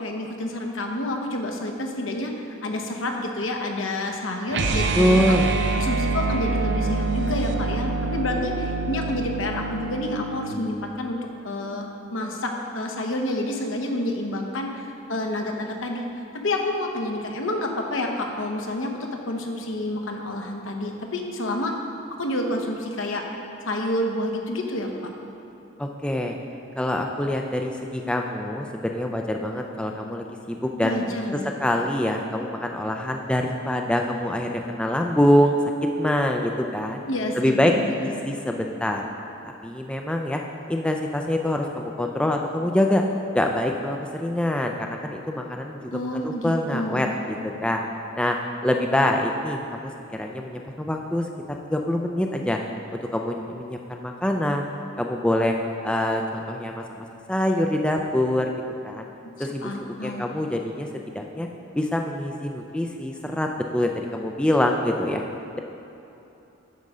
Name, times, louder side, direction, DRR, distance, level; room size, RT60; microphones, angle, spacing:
voice 1, 0.0-2.3 2.6-5.4 5.7-11.2 11.4-16.0 16.3-21.7 22.2-23.2 23.6-25.1 30.8-31.5 37.0-38.2 45.9-47.2 59.4-60.3, left 1 dB, 75° left, 2 dB, 1.0 m, -29 dB
sound 1, 4.5-10.6, right 3 dB, 60° right, 0.6 m, -26 dB
voice 2, 5.0-5.5 25.8-26.4 26.8-31.0 31.6-35.6 36.0-37.0 37.4-37.7 38.0-39.0 39.4-40.4 40.7-43.0 43.3-47.8 48.2-48.4 48.6-52.6 52.9-54.6 55.0-55.5 55.8-58.5 58.8-59.1 59.4-60.9 61.1-61.5 61.7-63.5 63.7-65.2, left 1 dB, 5° left, 2 dB, 0.4 m, -25 dB
9.3 x 6.5 x 4.9 m, 2.9 s
head